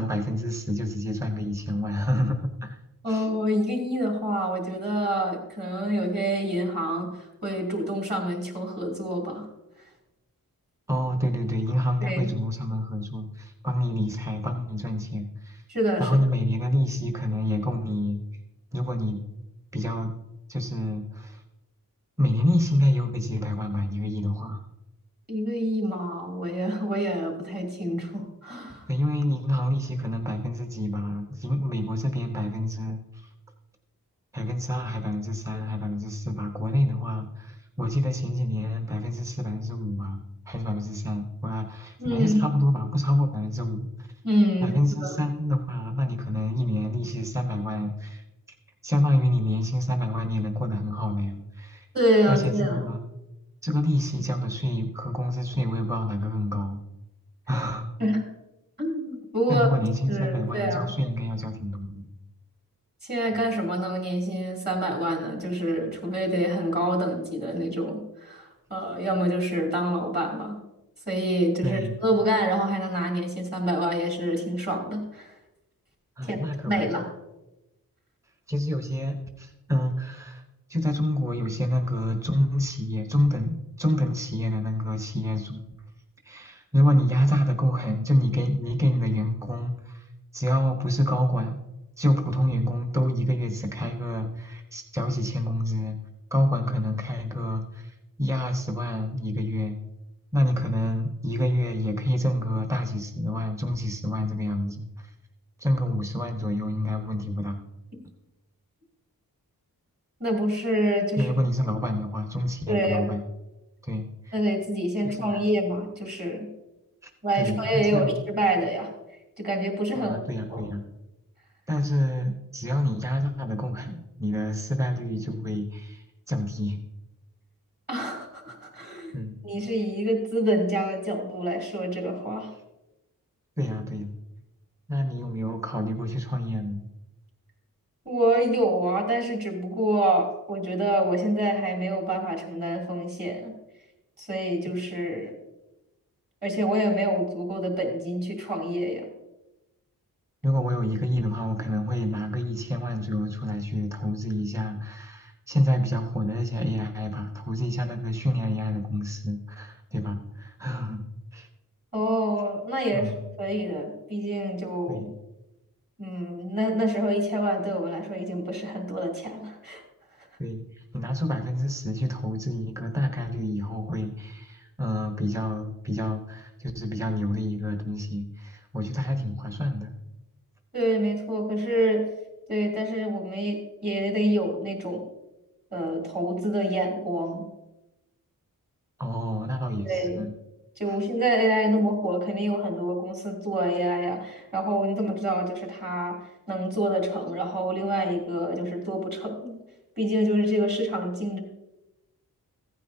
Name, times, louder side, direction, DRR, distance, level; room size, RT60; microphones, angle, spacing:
voice 1, 0.0-2.8 3.1-3.3 10.9-15.6 16.0-18.2 18.7-19.2 19.7-20.1 20.5-21.4 22.2-24.6 28.9-33.3 34.3-43.9 44.6-48.2 48.8-51.8 52.3-53.0 53.6-56.8 57.5-57.9 59.5-62.1 63.3-63.4 71.6-72.0 76.2-77.0 78.5-80.4 80.7-85.6 86.2-90.0 90.3-91.6 92.0-96.0 96.3-99.8 100.3-104.8 105.6-107.6 111.2-113.2 113.8-114.3 115.0-115.4 117.0-117.1 117.4-118.2 120.0-120.8 121.7-126.8 129.1-129.3 133.6-134.1 134.9-136.8 150.4-161.0 161.3-161.5 162.9-163.2 164.9-165.1 170.4-179.9 189.0-190.3 190.9-191.0, left 1 dB, 10° right, 4 dB, 1.0 m, -27 dB
voice 2, 3.0-9.4 12.0-12.3 15.7-16.1 25.3-28.9 42.0-42.6 44.2-45.1 51.9-52.8 58.0-58.3 58.8-59.7 60.1-60.9 63.0-70.6 71.1-75.3 76.2-76.4 76.6-77.1 110.2-111.3 112.7-113.0 114.3-116.5 117.2-118.9 119.4-120.2 120.5-120.7 127.9-129.1 129.4-132.5 138.0-143.5 144.2-145.3 146.4-149.1 161.9-165.1 166.0-169.8 180.7-182.1 182.5-185.0 185.7-187.5 189.8-190.3 190.8-199.6 200.0-201.4, equal, 25° right, 0 dB, 2.9 m, -27 dB
15.0 x 9.2 x 2.8 m, 0.96 s
wide cardioid pair, 100°, 37 cm